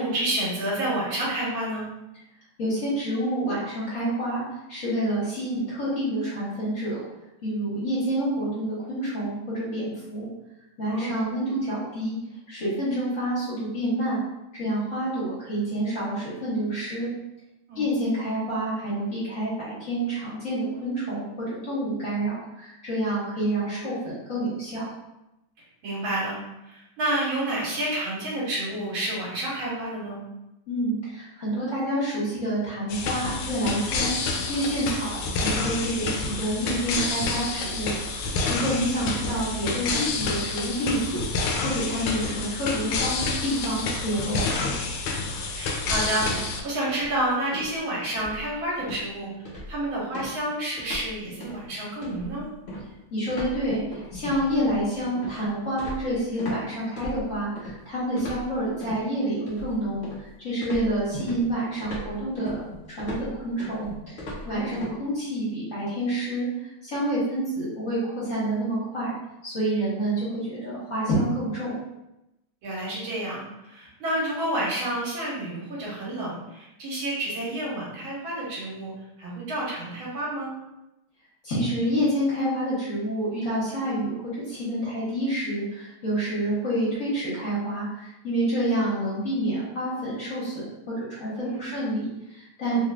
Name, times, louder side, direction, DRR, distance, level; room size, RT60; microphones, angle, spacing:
voice 1, 0.0-1.9 10.9-11.2 17.7-18.0 25.8-30.2 35.8-36.0 38.6-38.9 45.5-52.5 58.2-58.3 64.4-64.8 72.6-78.9 79.2-80.5 91.4-91.8 92.7-92.8, right 1 dB, 75° right, -6 dB, 2.0 m, -30 dB
voice 2, 2.6-4.4 4.7-7.0 7.4-10.3 10.8-12.2 12.5-14.2 14.5-17.1 17.7-24.9 30.7-34.1 34.5-37.9 38.2-44.8 53.1-53.8 54.1-62.6 62.9-69.2 69.4-71.8 81.4-92.8, right 1 dB, 40° left, -10 dB, 1.5 m, -28 dB
sound 1, 32.9-46.6, left 3 dB, 85° left, 1.4 m, -28 dB
sound 2, 45.8-46.6 46.9-47.2 47.5-47.8 48.1-48.5 48.8-49.1 49.5-49.8 50.1-51.1 51.4-51.6 52.0-56.6 57.0-57.7 58.2-59.0 59.5-60.3 60.6-64.9, left 1 dB, 55° left, 0.7 m, -38 dB
3.8 x 3.1 x 2.3 m, 0.91 s
omnidirectional pair, 2.3 m